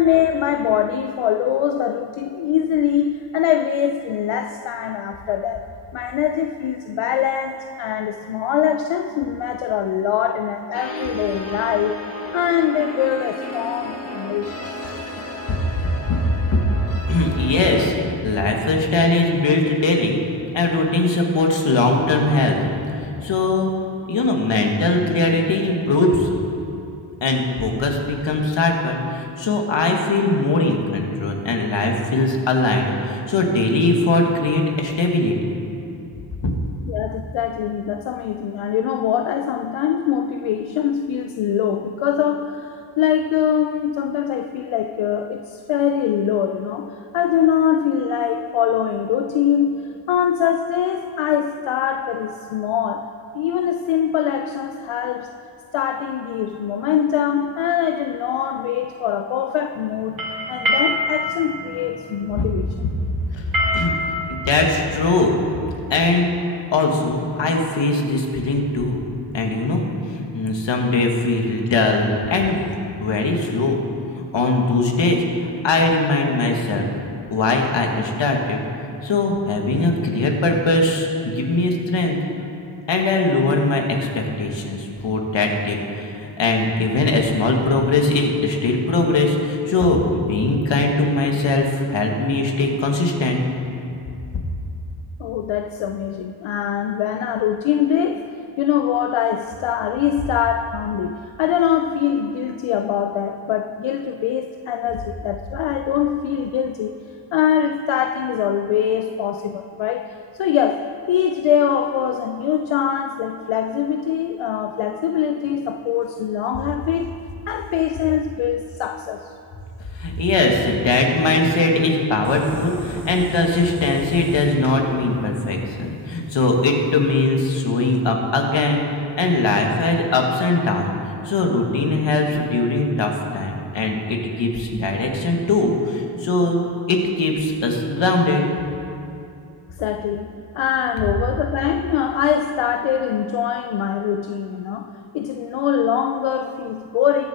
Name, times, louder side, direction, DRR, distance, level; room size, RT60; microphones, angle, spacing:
voice 1, 0.0-5.6 5.9-12.0 12.3-14.6 36.9-55.3 55.7-60.2 60.5-62.7 95.2-106.9 107.3-117.1 117.5-119.3 139.8-147.3, left 9 dB, 85° left, 7 dB, 0.6 m, -22 dB
sound 1, 10.7-17.9, left 1 dB, 30° left, 1.4 m, -33 dB
voice 2, 15.2-15.6 16.1-16.6 17.1-17.9 18.2-20.2 20.5-22.6 23.2-23.7 24.1-26.4 27.2-35.5 62.4-62.5 63.3-63.4 63.7-63.9 64.3-65.4 65.9-66.3 66.7-69.0 69.3-69.9 70.1-73.8 74.2-76.8 77.3-78.7 79.0-82.2 82.9-93.5 120.0-130.9 131.2-136.6 136.9-138.4, left 2 dB, 70° left, 2 dB, 1.8 m, -20 dB
sound 2, 60.0-65.7, left 1 dB, 50° right, 1.9 m, -25 dB
sound 3, 122.2-127.2, equal, 5° right, 2.3 m, -39 dB
21.0 x 7.3 x 4.3 m, 2.6 s
wide cardioid pair, 125°, 46 cm